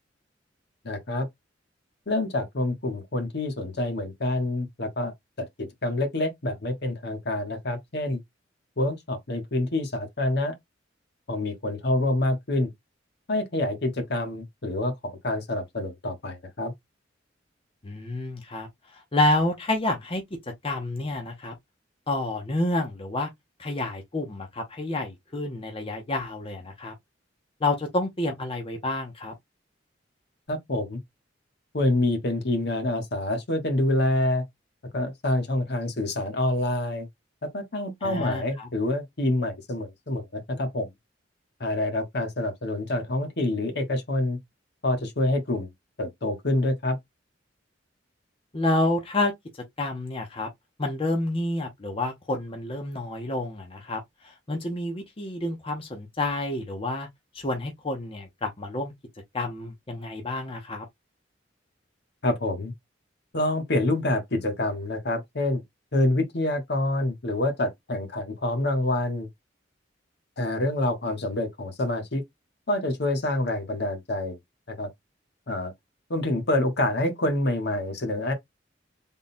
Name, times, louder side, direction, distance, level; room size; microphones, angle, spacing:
voice 1, 0.8-1.3 2.1-8.2 8.8-10.5 11.3-12.7 13.3-16.7 30.5-31.0 31.7-34.4 34.9-37.1 37.4-40.9 41.6-44.4 44.8-45.7 46.0-47.0 62.2-62.7 63.3-65.6 65.9-69.3 70.4-72.2 72.7-74.4 74.7-74.9 75.5-75.7 76.1-78.3, left 1 dB, 60° left, 1.1 m, -27 dB
voice 2, 17.8-20.4 20.6-21.5 22.1-23.3 23.6-26.9 27.6-29.3 38.0-38.7 48.5-49.3 49.8-50.5 50.8-57.1 57.3-58.9 59.3-60.9, left 2 dB, 30° left, 0.8 m, -29 dB
3.6 x 2.3 x 4.1 m
head